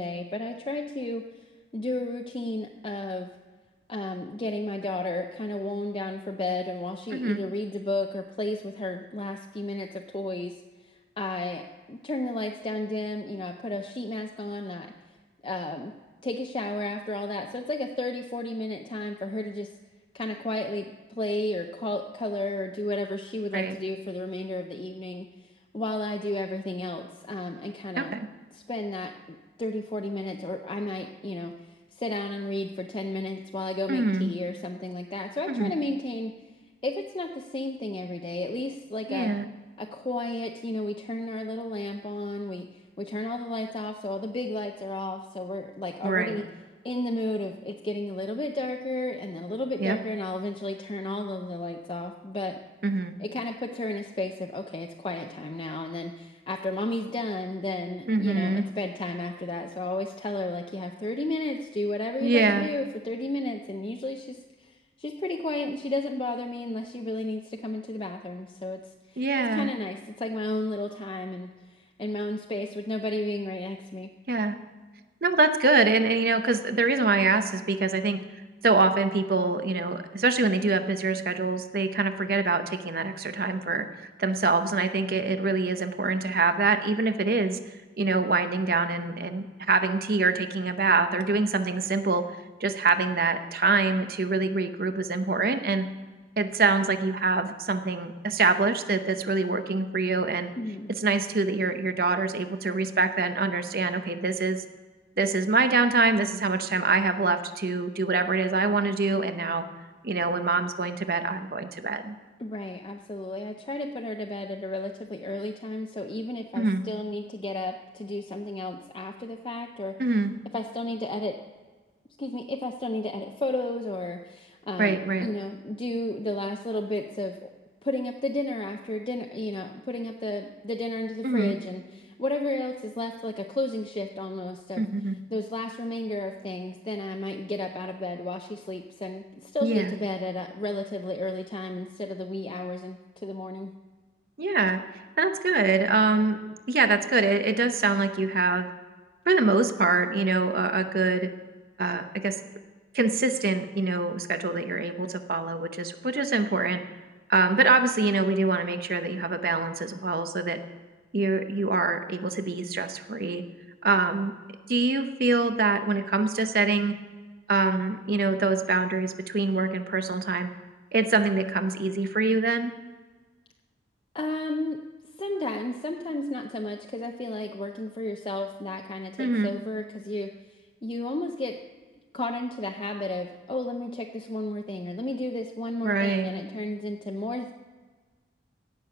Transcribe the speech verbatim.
day, but I try to do a routine of um, getting my daughter kind of worn down for bed, and while she mm-hmm. either reads a book or plays with her last few minutes of toys, I turn the lights down dim, you know, I put a sheet mask on, I um, take a shower after all that. So it's like a thirty, forty minute time for her to just kind of quietly play or call, color or do whatever she would right. like to do for the remainder of the evening while I do everything else, um, and kind of okay. spend that thirty, forty minutes, or I might, you know, sit down and read for ten minutes while I go make mm-hmm. tea or something like that. So I mm-hmm. try to maintain, if it's not the same thing every day, at least like yeah. a, a quiet, you know, we turn our little lamp on, we, we turn all the lights off, so all the big lights are off, so we're like already right. in the mood of it's getting a little bit darker and then a little bit yep. darker, and I'll eventually turn all of the lights off, but mm-hmm. it kind of puts her in a space of, okay, it's quiet time now, and then after mommy's done, then, mm-hmm. you know, it's bedtime after that. So I always tell her, like, you have thirty minutes, do whatever you yeah. want to do for thirty minutes. And usually she's she's pretty quiet, and she doesn't bother me unless she really needs to come into the bathroom. So it's, yeah. it's kind of nice. It's like my own little time and, and my own space with nobody being right next to me. Yeah. No, that's good. And, and you know, because the reason why I asked is because I think so often people, you know, especially when they do have busier schedules, they kind of forget about taking that extra time for themselves. And I think it, it really is important to have that, even if it is, you know, winding down and, and having tea or taking a bath or doing something simple. Just having that time to really regroup is important. And it sounds like you have something established that that's really working for you. And mm-hmm. it's nice too that your your daughter's able to respect that and understand, okay, this is this is my downtime. This is how much time I have left to do whatever it is I want to do. And now, you know, when mom's going to bed, I'm going to bed. Right, absolutely. I try to put her to bed at a relatively early time. So even if mm-hmm. I still need to get up to do something else after the fact, or mm-hmm. if I still need to edit, excuse me, if I still need to edit photos or, um, right, right. you know, do the last little bits of putting up the dinner after dinner, you know, putting up the, the dinner into the mm-hmm. fridge and whatever else is left, like a closing shift almost of mm-hmm. those last remainder of things, then I might get up out of bed while she sleeps and still yeah. get to bed at a relatively early time instead of the wee hours into the morning. Yeah, that's good. Um, yeah, that's good. It, it does sound like you have, for the most part, you know, a, a good, uh, I guess, consistent, you know, schedule that you're able to follow, which is which is important. Um, but obviously, you know, we do want to make sure that you have a balance as well, so that you you are able to be stress free. Um, do you feel that when it comes to setting, um, you know, those boundaries between work and personal time, it's something that comes easy for you then? Um, sometimes, sometimes not so much, because I feel like working for yourself, that kind of takes mm-hmm. over, because you you almost get caught into the habit of, oh, let me check this one more thing, or let me do this one more right. thing, and it turns into more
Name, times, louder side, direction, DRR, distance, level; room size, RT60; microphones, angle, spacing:
voice 1, 0.0-3.4 3.9-14.9 15.4-15.9 16.2-19.7 20.1-28.1 28.5-36.3 36.8-39.3 39.8-46.4 46.8-52.6 53.2-68.8 69.1-74.1 100.6-100.9 112.4-120.0 120.5-121.4 122.2-127.5 127.8-134.8 135.3-143.7 174.1-174.8 175.2-181.6 182.1-187.5, left 1 dB, 30° left, 3 dB, 0.5 m, -33 dB
voice 2, 7.1-7.4 23.5-23.7 28.0-28.3 33.9-34.3 35.5-35.7 39.1-39.5 46.0-46.4 49.8-50.0 52.8-53.1 58.1-58.6 62.2-62.7 69.2-69.7 74.3-74.6 75.2-78.2 78.6-87.6 88.0-92.2 92.6-95.9 96.4-100.5 101.0-104.6 105.2-109.6 110.0-112.2 116.6-116.8 120.0-120.3 124.8-125.3 131.2-131.6 134.8-135.2 139.6-139.9 144.4-144.8 145.2-146.4 146.7-148.7 149.3-151.3 151.8-152.4 152.9-156.8 157.3-160.6 161.1-163.4 163.8-164.3 164.7-166.9 167.5-170.5 170.9-172.7 179.2-179.5 185.8-186.3, right 3 dB, 55° right, 10 dB, 0.7 m, -25 dB
17.0 x 6.7 x 5.9 m, 1.3 s
head